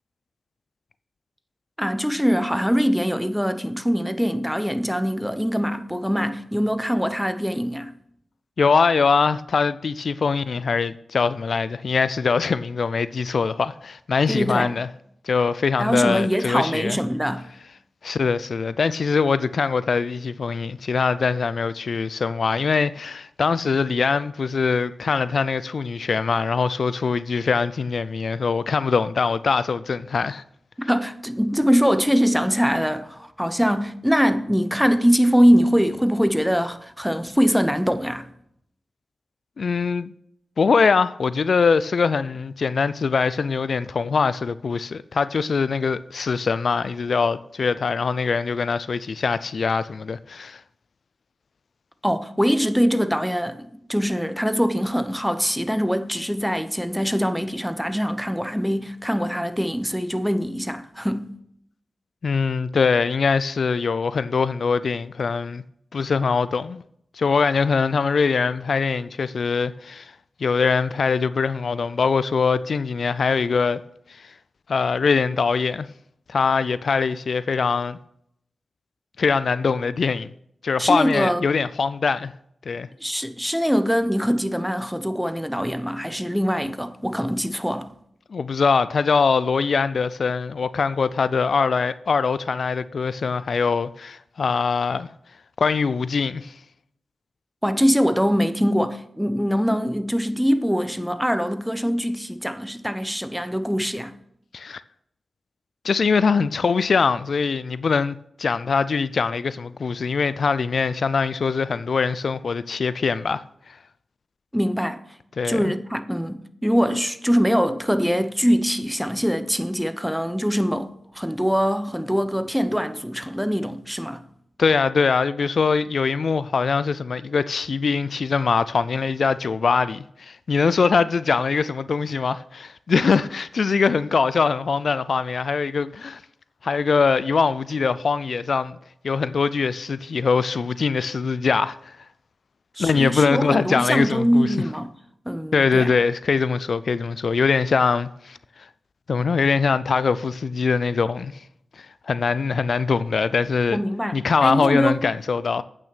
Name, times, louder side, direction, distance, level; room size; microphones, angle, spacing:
voice 1, 1.8-7.9 14.3-14.7 15.8-17.5 30.9-38.3 52.0-61.3 80.8-81.4 83.0-87.9 97.6-104.1 114.5-115.0 115.4-120.9 121.1-124.2 142.8-144.9 145.3-145.9 153.7-154.2 154.4-155.1, equal, ahead, 0.9 m, -23 dB
voice 2, 8.6-14.9 15.2-17.0 18.0-30.4 39.6-40.1 40.6-50.6 62.2-65.6 65.9-66.8 67.1-70.1 70.4-73.8 74.1-74.3 74.7-75.9 76.3-78.0 79.2-80.3 80.6-82.3 82.7-82.9 88.3-95.1 95.6-96.5 104.5-104.8 105.8-113.8 115.4-115.7 124.6-136.2 136.6-138.8 139.0-141.9 142.8-144.6 145.5-148.4 149.1-151.4 151.8-153.8 154.1-155.6, left 5 dB, 70° left, 0.3 m, -22 dB
8.7 x 6.1 x 6.2 m
cardioid pair, 45°, 0 cm